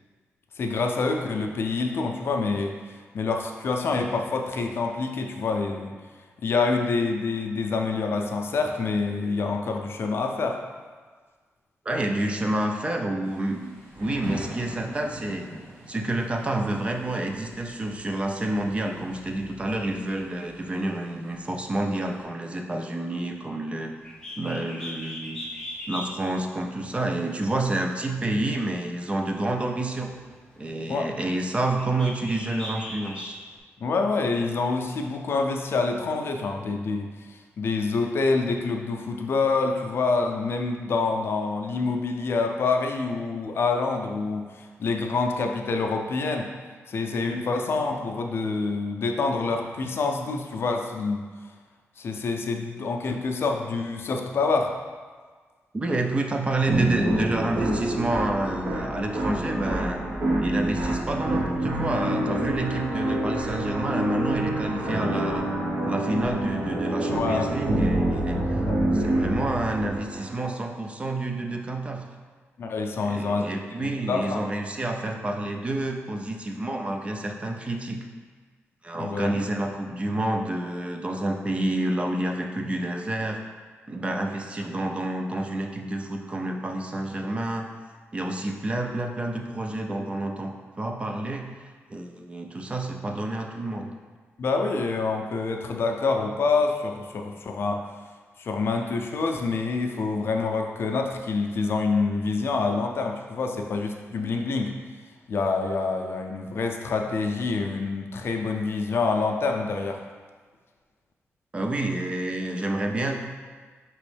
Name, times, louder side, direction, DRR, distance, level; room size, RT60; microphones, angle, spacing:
voice 1, 0.6-5.9 6.4-10.6 30.9-31.1 33.8-46.5 46.9-51.3 52.0-54.7 67.1-67.5 68.3-68.8 72.6-73.5 73.8-74.4 79.0-79.4 94.4-97.8 98.4-104.7 105.3-110.0, left 4 dB, 55° left, 3 dB, 0.4 m, -27 dB
voice 2, 11.9-13.7 14.0-15.5 15.9-23.9 24.4-25.4 25.9-30.1 30.6-33.4 55.7-60.0 60.4-65.5 65.8-68.4 68.9-72.0 73.0-78.1 78.8-83.4 83.9-87.7 88.1-93.9 111.5-113.2, right 1 dB, 25° right, 3 dB, 0.4 m, -29 dB
Thunder / Rain, 13.2-22.2, equal, 65° right, 1.2 m, -44 dB
Bird, 24.0-33.6, left 1 dB, 10° left, 0.7 m, -40 dB
sound 1, 56.7-70.3, right 1 dB, 50° right, 0.9 m, -27 dB
5.1 x 3.0 x 3.3 m, 1.5 s
wide cardioid pair, 145°, 5 cm